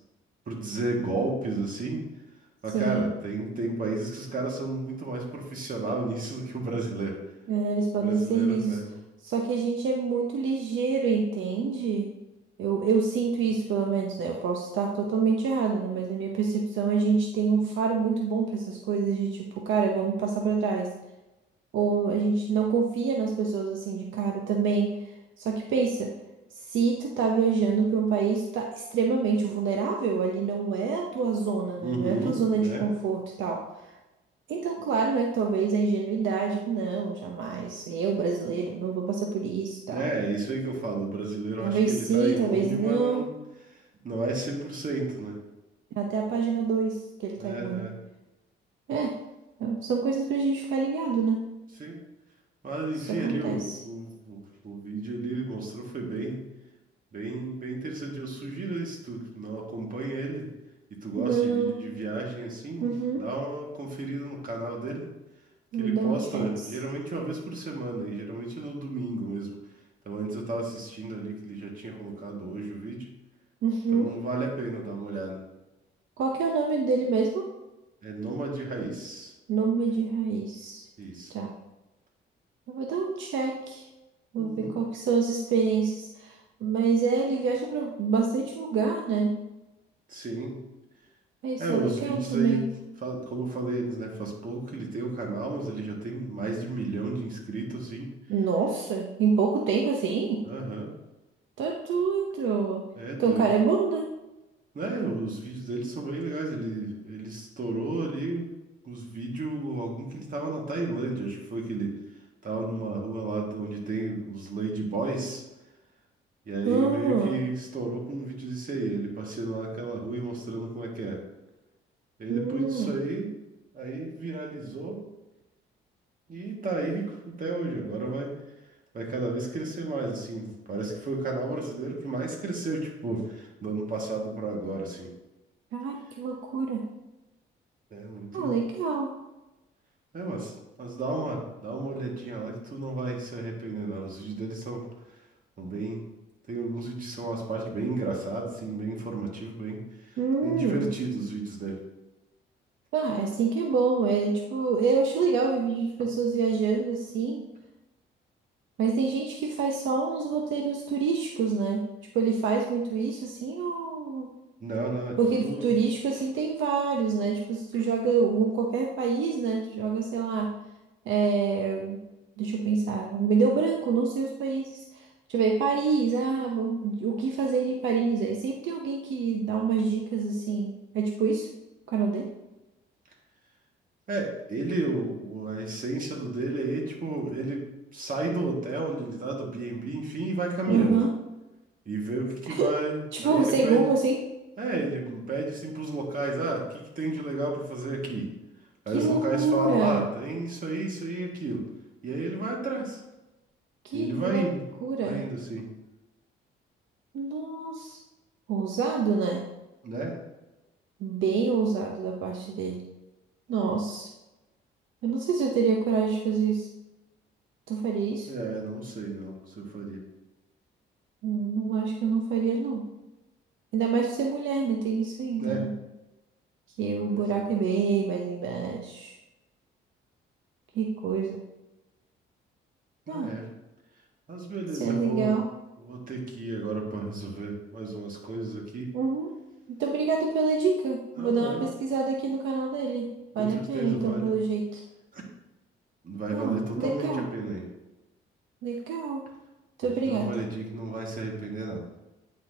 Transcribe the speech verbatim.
por dizer golpes assim. Mas, cara, Sim. tem, tem países que os caras são muito mais profissionais nisso do que o brasileiro. É, eles O podem ser brasileiro rígidos. até. Só que a gente é muito ligeiro, entende? Eu, eu sinto isso, pelo menos, né? Eu posso estar totalmente errado, né? Mas na minha percepção, a gente tem um faro muito bom para essas coisas de tipo, cara, vamos passar para trás. Ou a gente não confia nas pessoas assim de cara também. Só que pensa, se tu tá viajando para um país, tu tá extremamente vulnerável, ali não é a tua zona, né? Não é a tua Uhum, zona de né? conforto e tal. Então, claro, né, talvez a ingenuidade, não, jamais, eu, brasileiro, não vou passar por isso e tal. É, é isso aí que eu falo. O brasileiro, eu acho que Talvez ele tá sim, talvez imune, mas não. não, não é cem por cento, né? Até a página dois que ele É, tá imune. é, É, são coisas pra gente ficar ligado, né? sim. Mas, Isso enfim, ali o, acontece. o, o, o vídeo ali ele mostrou foi bem, bem, bem interessante. Eu sugiro aí, se tu não acompanha ele e tu gosta de vídeo de Não. viagem assim, dá Uhum. uma conferida no canal dele, que Vou ele dar uma posta chance. geralmente uma vez por semana, e geralmente no domingo mesmo. Então antes eu tava assistindo ali que ele já tinha colocado hoje o vídeo, então Uhum. vale a pena dar uma olhada. Qual que é o nome dele mesmo? É Nômade Raiz. Nome de raiz. Isso. Tá. Eu vou dar um check. Vou ver qual Uhum. que são as experiências. Mas é, ele viaja para bastante lugar, né? Sim. É, É, Isso é os legal vídeos também. aí, fa- como eu falei antes, né? Faz pouco que ele tem o canal, mas ele já tem mais de um milhão de inscritos, assim. Nossa, em pouco tempo assim? Aham. Tá tudo. É, Então, o cara é tem. bom, né? Né? Os vídeos dele são bem legais. Ele, ele estourou ali os vídeos, algum que ele tava na Tailândia, acho que foi que ele tava numa rua lá onde tem os Lady Boys. E aí meio que Hum, estourou com um vídeo disso aí, ele passeando lá naquela rua e mostrando como é que é. E aí depois disso hum. aí, aí viralizou e tá aí até hoje. Agora vai, vai cada vez crescer mais, assim. Parece que foi o canal brasileiro que mais cresceu, tipo, do ano passado para agora, assim. Cara, que loucura. É Ah, muito. legal. É, mas, mas dá uma, dá uma olhadinha lá que tu não vai se arrepender, não. Os vídeos deles são, são bem. Tem alguns vídeos que são umas partes bem engraçadas, assim, bem informativos, bem, bem Hum. divertidos os vídeos dele. Ah, é assim que é bom. É tipo, eu acho legal ver vídeo de pessoas viajando assim. Mas tem gente que faz só uns roteiros turísticos, né? Tipo, ele faz muito isso assim, ou... Não, não, é Porque tudo. turístico, assim, tem vários, né? Tipo, se tu joga o- qualquer país, né? Tu joga, sei lá, é, deixa eu pensar, me deu branco, não sei os países. Deixa eu ver, Paris, ah, o que fazer em Paris? Aí sempre tem alguém que dá umas dicas, assim. É tipo isso? O canal dele? É, ele, o, o- a essência do dele aí, tipo, ele sai do hotel onde ele tá, do B and B, enfim, e vai caminhando. Aham. E vê o que que vai. Aí Tipo, ele sem rumo, pede. assim. É, ele pede assim pros locais, ah, o que que tem de legal para fazer aqui? Aí Que os locais falam, loucura! ah, tem isso aí, isso aí e aquilo. E aí ele vai atrás. E ele Que vai indo, loucura! vai indo assim, Nossa! Ousado, né? né? Bem ousado da parte dele. Nossa! Eu não sei se eu teria coragem de fazer isso. Tu faria isso? É, não sei não, se eu faria. Hum, Não acho que eu não faria, não. Ainda mais por ser mulher, né? Tem isso ainda, né? Né? Que o Pois buraco é é. bem mais embaixo. Que coisa. Ah, É. Mas isso é beleza, eu vou, legal. vou ter que ir agora para resolver mais umas coisas aqui. Uhum. Muito obrigada pela dica. Vou Não, dar uma valeu. pesquisada aqui no canal dele. Com Vale a pena, certeza, então, pelo vale. jeito. Vai valer Ah, totalmente a pena legal. aí. Legal. Muito Pode dar uma obrigada. olhadinha que não vai se arrepender, não.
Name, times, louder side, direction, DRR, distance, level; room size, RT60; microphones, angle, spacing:
voice 1, 0.5-2.0 2.6-7.2 8.0-8.9 31.8-32.9 39.9-43.3 44.0-45.4 47.4-47.9 51.8-52.0 52.6-56.4 57.1-60.5 60.9-65.1 65.8-69.6 70.1-73.1 73.9-75.4 78.0-79.3 81.0-81.3 84.4-84.8 90.1-90.6 91.6-92.7 93.0-98.1 100.4-100.9 103.0-103.5 104.7-108.5 108.8-112.0 112.4-115.4 116.5-121.2 122.2-123.4 123.7-125.0 126.3-128.4 128.9-135.1 137.9-138.6 140.1-144.9 145.6-146.0 146.5-149.8 150.4-151.8 164.6-165.7 167.7-167.8 184.1-191.0 191.9-193.9 194.6-198.3 198.9-201.7 202.0-203.0 203.9-204.6 205.0-205.7 209.8-210.2 218.3-220.0 225.4-225.7 227.1-227.5 233.1-233.5 234.3-235.3 235.8-238.9 241.2-241.7 243.4-244.3 245.1-245.2 246.0-247.6 249.8-251.8, right 3 dB, 45° right, 0 dB, 1.7 m, -32 dB
voice 2, 2.7-3.1 7.5-8.8 9.2-12.1 12.6-21.0 21.7-25.0 25.4-26.1 26.7-33.9 34.5-40.1 41.6-43.3 46.0-47.9 48.9-49.2 49.6-51.4 52.9-53.8 61.2-61.8 62.8-63.3 65.7-66.5 73.6-74.1 76.2-77.5 79.5-80.9 81.3-81.5 82.7-83.9 84.3-89.4 91.4-92.6 98.3-100.5 101.6-102.9 103.2-104.1 116.7-117.4 122.3-123.0 135.7-136.9 138.3-139.2 150.2-150.9 152.9-157.4 158.8-161.9 162.1-164.3 165.2-170.5 171.1-172.0 172.4-181.5 181.9-182.3 190.7-191.1 192.5-192.7 193.1-194.2 198.9-200.1 203.8-204.5 204.8-205.3 207.1-208.0 208.5-209.5 211.0-212.9 213.5-214.1 215.0-216.7 217.7-218.3 221.2-222.9 223.7-225.8 226.8-229.1 230.7-231.4 233.1-233.3 234.8-235.4 238.9-239.3 239.7-244.8 246.3-247.3 248.6-249.3 249.8-250.5, right 5 dB, 75° right, 2 dB, 0.7 m, -27 dB
9.5 x 4.4 x 2.7 m, 0.99 s
cardioid pair, 90°, 20 cm